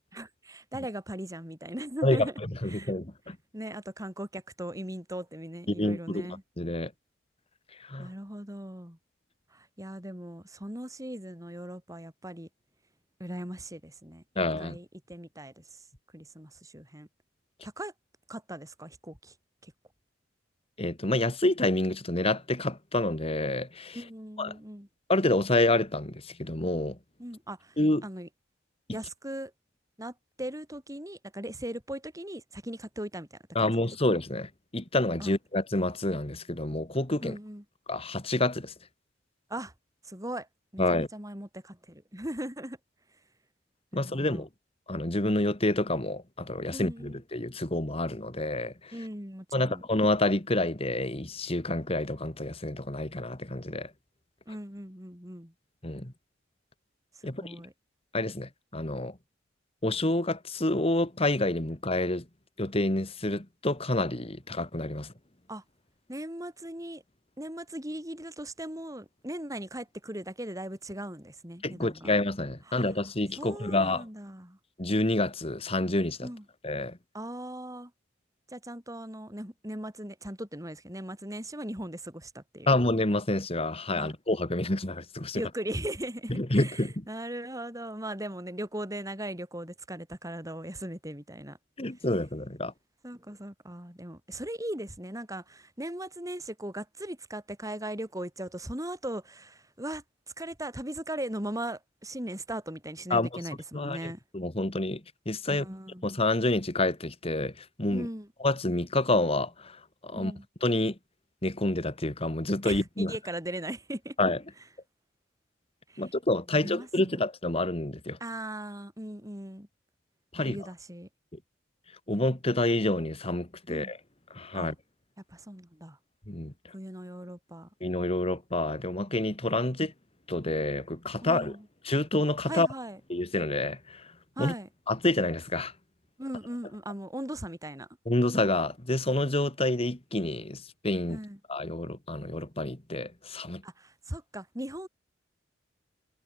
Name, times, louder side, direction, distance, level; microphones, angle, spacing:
voice 1, 0.1-2.3 2.7-2.9 3.5-6.4 8.0-9.0 9.5-12.5 13.2-15.9 16.1-17.1 17.6-17.9 18.3-19.3 19.6-19.7 23.9-24.9 27.2-28.3 28.9-29.5 30.0-33.7 35.2-35.4 37.2-37.6 39.5-39.7 40.0-40.5 40.7-42.8 43.9-44.5 46.7-47.2 48.9-49.8 54.5-55.5 57.1-57.7 65.5-65.6 66.1-67.0 67.4-72.1 72.7-72.8 73.4-74.6 76.2-76.4 77.1-77.9 78.5-82.8 84.0-84.1 85.3-91.6 93.0-100.0 100.4-104.2 105.5-106.1 107.9-108.3 110.1-110.5 112.6-114.2 115.9-116.1 116.5-117.2 118.2-119.7 120.5-121.1 123.7-123.9 124.5-124.7 125.3-126.0 126.7-127.7 131.2-131.6 132.5-133.0 134.4-134.7 136.2-137.9 141.1-141.4 143.6-144.9, right 1 dB, 15° right, 7.1 m, -39 dB
voice 2, 2.0-3.4 5.7-6.3 6.6-6.9 7.8-8.1 14.4-14.8 20.8-24.0 24.4-24.6 25.1-27.0 27.8-28.0 33.6-37.4 37.9-38.7 40.8-41.1 43.9-44.5 44.9-48.9 49.5-53.9 55.8-56.1 57.2-57.6 58.1-59.2 59.8-62.3 62.6-65.1 71.6-74.0 74.8-76.3 76.6-77.0 82.7-85.4 86.3-87.0 91.8-92.7 103.1-103.3 103.7-105.7 106.0-108.1 108.4-110.3 110.6-111.0 111.4-113.1 114.2-114.4 116.0-118.2 120.3-120.6 122.1-124.0 124.3-124.7 126.3-126.5 127.8-129.9 130.3-131.5 131.8-132.7 133.1-134.1 134.4-134.5 134.9-135.7 138.1-141.2 141.5-143.6, left 2 dB, 30° left, 2.2 m, -28 dB
head